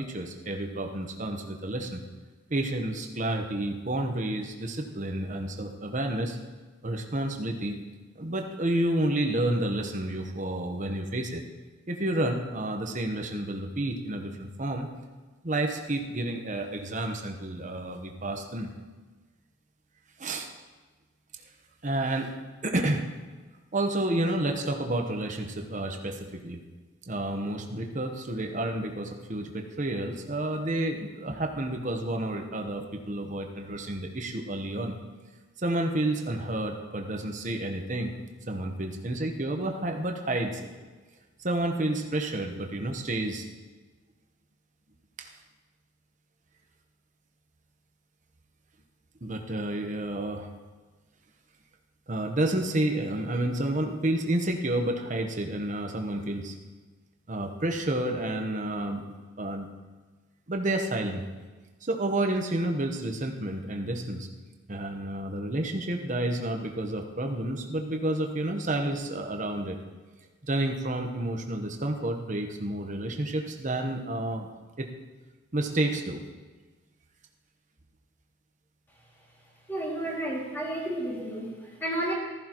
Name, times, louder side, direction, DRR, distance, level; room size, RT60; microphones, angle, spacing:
voice 1, 0.0-2.0 2.5-6.4 6.8-7.8 8.1-11.4 11.9-14.9 15.4-18.7 20.2-20.5 21.8-22.4 22.6-23.0 23.7-26.6 27.1-34.9 35.6-38.1 38.5-40.6 41.4-43.4 45.2-45.4 49.2-50.5 52.1-56.5 57.3-59.0 59.4-59.7 60.5-61.2 61.8-64.3 64.7-69.8 70.4-74.5 74.8-74.9 75.5-76.2, right 1 dB, 40° right, 4 dB, 1.0 m, -30 dB
voice 2, 79.7-82.1, right 1 dB, 10° left, -4 dB, 2.4 m, -32 dB
14.5 x 13.5 x 3.0 m, 1.3 s
head